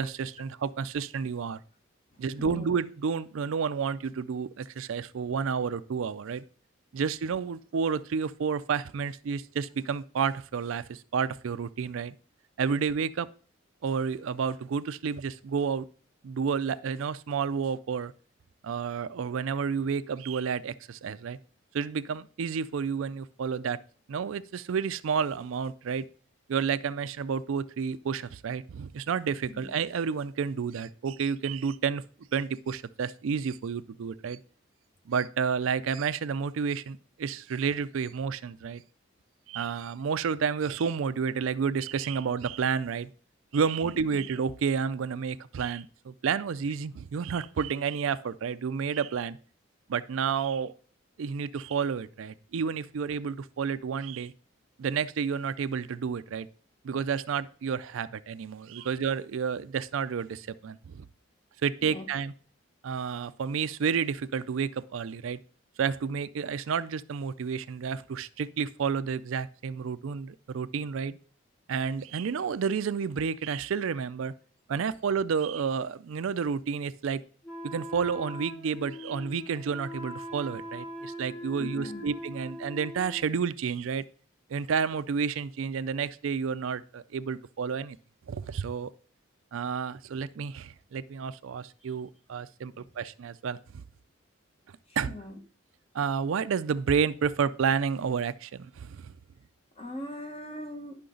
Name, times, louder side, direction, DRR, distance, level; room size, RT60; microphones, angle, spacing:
voice 1, 0.0-1.6 2.2-6.4 6.9-12.2 12.6-13.3 13.8-15.9 16.2-18.1 18.6-21.4 21.7-23.8 24.1-26.1 26.5-32.0 32.3-34.4 35.1-38.8 39.5-43.1 43.5-49.4 49.9-50.7 51.2-54.3 54.8-56.5 56.8-61.0 61.6-62.3 62.8-65.4 65.8-71.2 71.7-74.3 74.7-77.2 77.6-84.0 84.5-88.0 88.3-88.9 89.5-93.8 95.0-95.1 95.9-99.1, right 6 dB, 80° right, 15 dB, 0.4 m, -30 dB
Wind instrument woodwind instrument, 77.4-83.4, equal, 15° left, 4.7 m, -41 dB
voice 2, 81.6-82.0 92.7-92.8 95.1-95.4 99.8-101.0, left 1 dB, 30° left, 4 dB, 1.2 m, -40 dB
9.9 x 5.8 x 3.9 m, 0.41 s
head